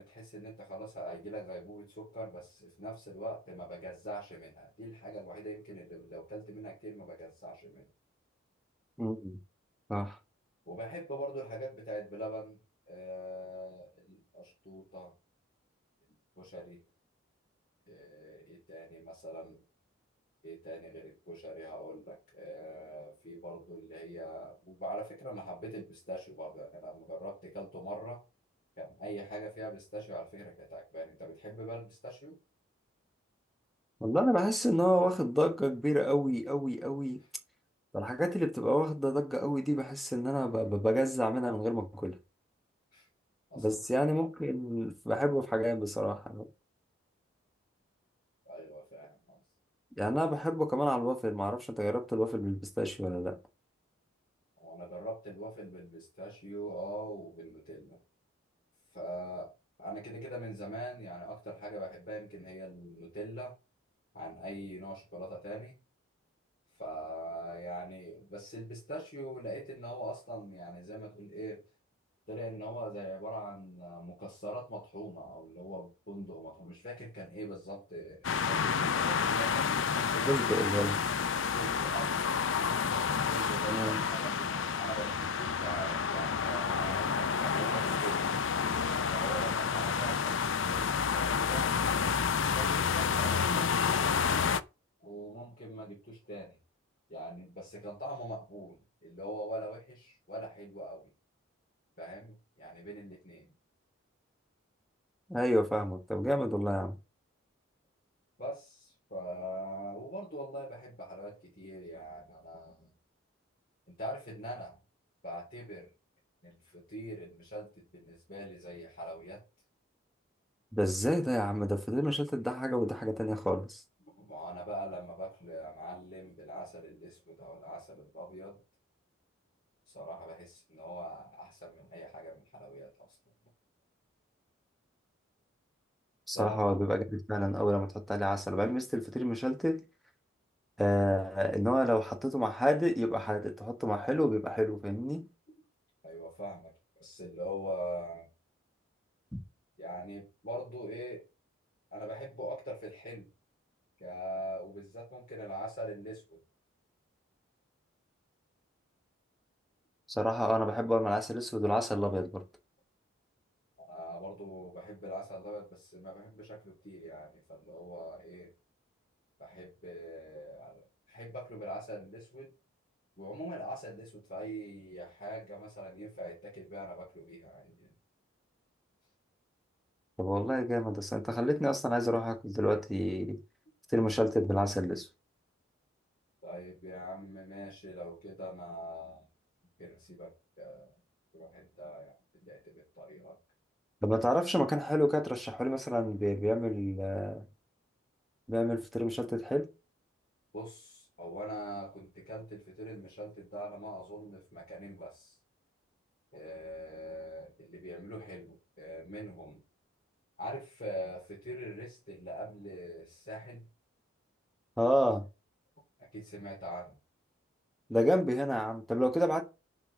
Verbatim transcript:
بتحس ان انت خلاص هيجيلك غيبوبة سكر، بس في نفس الوقت ما بجزعش منها. دي الحاجة الوحيدة يمكن اللي لو كلت منها كتير ما بجزعش منها. م-م. صح. وبحب برضو الحاجات بتاعت بلبن، آه القشطوطة، الكشري. آه، ايه تاني مثلا؟ ايه تاني غير الكشري؟ هقول لك آه في برضو اللي هي، وعلى فكرة انا حبيت البيستاشيو برضو، يعني انا لما جربت كلته مرة كان اي حاجة فيها بيستاشيو على فكرة كانت عجباني. انت بتحب بقى البيستاشيو؟ والله انا بحس ان هو واخد ضجة كبيرة قوي قوي قوي. فالحاجات اللي بتبقى واخدة ضجة قوي دي بحس ان انا ب- ب- بجزع منها من غير ما اكلها. حصل. بس يعني ممكن بحبه في حاجات بصراحة. ايوه فاهم حصل. يعني انا بحبه كمان على الوافل. معرفش انت جربت الوافل بالبيستاشيو ولا لا؟ هو انا جربت الوافل بالبيستاشيو اه وبالنوتيلا. فانا كده كده من زمان يعني اكتر حاجة بحبها يمكن هي النوتيلا عن اي نوع شوكولاتة تاني. فيعني بس البيستاشيو لقيت ان هو اصلا يعني زي ما تقول ايه، طلع ان هو زي عبارة عن مكسرات مطحونة او اللي هو بندق مطحون، مش فاكر كان ايه بالظبط الشكل بتاعه، بس هي كانت فستق الغالي. فستق اه فستق غالي. تمام. انا كنت انا بحبه ف يعني آه، عجبني جدا. فهو انا فعلا جبته كذا كذا مرة وممكن ما جبتوش تاني يعني، بس كان طعمه مقبول، اللي هو ولا وحش ولا حلو قوي، فاهم يعني بين الاتنين. ايوه فاهمك. طب جامد والله يا عم. بس ف وبرضه والله بحب حلويات كتير يعني. انا انت عارف ان انا بعتبر ان الفطير المشلتت بالنسبه لي زي حلويات. ده ازاي ده يا عم؟ ده الفطير مشلتت ده حاجة وده حاجة تانية خالص. ما انا بقى لما باكل يا معلم بالعسل الاسود او العسل الابيض، بصراحه بحس ان هو احسن من اي حاجه من الحلويات اصلا. بصراحة هو بيبقى جامد فعلا أوي لما تحط عليه عسل. وبعدين ميزة الفطير المشلتت آه إن هو لو حطيته مع حادق يبقى حادق، تحطه مع حلو بيبقى حلو، فاهمني؟ ايوه فاهمك، بس اللي هو يعني برضو ايه، انا بحبه اكتر في الحلو ك... وبالذات ممكن العسل الاسود. بصراحة أنا بحبه أوي مع العسل الأسود والعسل الأبيض برضه. انا برضو بحب العسل الابيض بس ما بحب شكله كتير يعني، فاللي هو ايه، بحب بحب اكله بالعسل الاسود. وعموما العسل الاسود في اي حاجه مثلا ينفع يتاكل بيها انا باكله بيها عادي يعني. طب والله جامد. بس أنت خلتني أصلا عايز أروح آكل دلوقتي فطير مشلتت بالعسل الأسود. طيب يا عم ماشي، لو كده انا ممكن اسيبك آه، تروح انت يعني تبدأ بطريقك. طب ما تعرفش مكان حلو كده ترشحه لي مثلا بي- بيعمل بيعمل فطير مشلتت حلو؟ بص هو انا كنت كلت الفطير المشلتت ده على ما اظن في مكانين بس آه، اللي بيعملوه حلو آه، منهم. عارف آه، فطير الريست اللي قبل الساحل؟ آه. اكيد سمعت عنه. ده جنبي هنا يا عم. طب لو كده ابعت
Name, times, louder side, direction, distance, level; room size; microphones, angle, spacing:
voice 1, 0.0-7.9 10.7-12.6 12.9-15.1 16.4-16.8 17.9-19.6 20.4-28.2 28.8-32.4 42.9-43.1 43.5-43.7 48.5-49.4 54.6-58.0 58.9-59.5 59.8-63.5 64.1-65.8 66.8-71.7 72.3-80.9 81.5-82.3 83.3-88.4 89.1-91.7 92.5-94.3 95.0-96.6 97.1-101.1 102.0-103.5 108.4-112.9 113.9-114.8 115.2-115.9 116.4-119.4 124.2-128.6 129.9-133.1 136.3-136.6 145.5-145.6 146.0-146.7 147.0-148.3 149.8-151.2 151.9-153.3 154.0-156.4 163.9-168.5 169.4-172.5 173.2-177.9 186.4-189.3 189.8-190.3 190.6-190.9 191.3-192.1 192.4-193.4 200.5-205.3 206.3-209.6 210.4-213.7 216.1-217.0, right 1 dB, 45° left, 3.5 m, -43 dB
voice 2, 9.0-9.4 9.9-10.2 34.0-37.2 37.9-42.2 43.6-46.5 50.0-53.4 80.3-81.0 83.7-84.0 105.3-107.0 120.7-123.8 136.3-139.8 140.8-145.3 149.3-149.4 160.1-162.4 180.2-183.4 183.9-185.1 194.0-197.5 198.5-199.7 214.8-215.3 217.9-219.4, equal, ahead, 1.1 m, -30 dB
sound 1, 78.2-94.6, left 6 dB, 65° left, 0.6 m, -30 dB
7.4 x 4.7 x 5.9 m
head